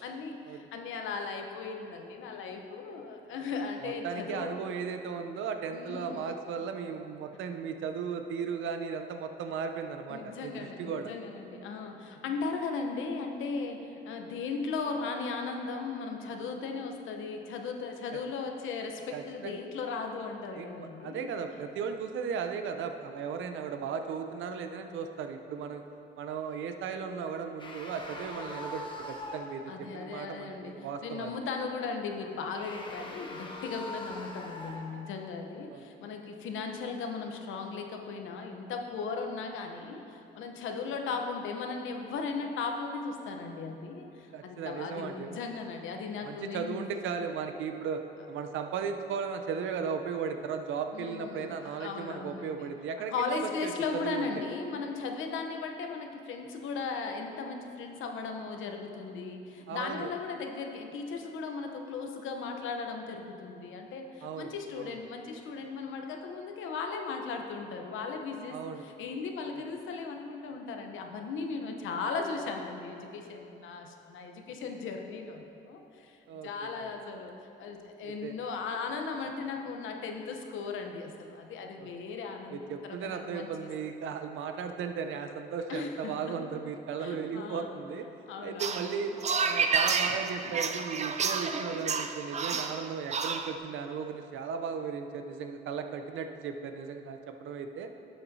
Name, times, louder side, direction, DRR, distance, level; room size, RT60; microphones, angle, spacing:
voice 1, 0.0-4.6 5.7-6.3 10.1-21.3 23.4-23.5 29.7-46.9 50.9-52.7 53.0-77.3 77.6-83.7 85.7-86.5 87.0-87.8 88.3-88.9, left 4 dB, 80° left, 3 dB, 0.8 m, -37 dB
voice 2, 3.8-11.1 19.1-19.6 20.6-25.8 26.2-31.3 35.7-35.8 44.3-45.4 46.2-54.4 59.7-60.1 64.2-65.0 68.5-68.9 76.3-76.9 78.0-78.3 81.8-81.9 82.5-88.1 88.4-89.1 89.4-97.9, right 6 dB, 80° right, 6 dB, 0.6 m, -36 dB
sound 1, 27.6-29.7 32.3-35.1, left 1 dB, 25° left, 1.0 m, -42 dB
sound 2, 88.6-93.6, right 5 dB, 35° right, 0.5 m, -30 dB
11.5 x 7.1 x 2.7 m, 2.8 s
cardioid pair, 90°, 20 cm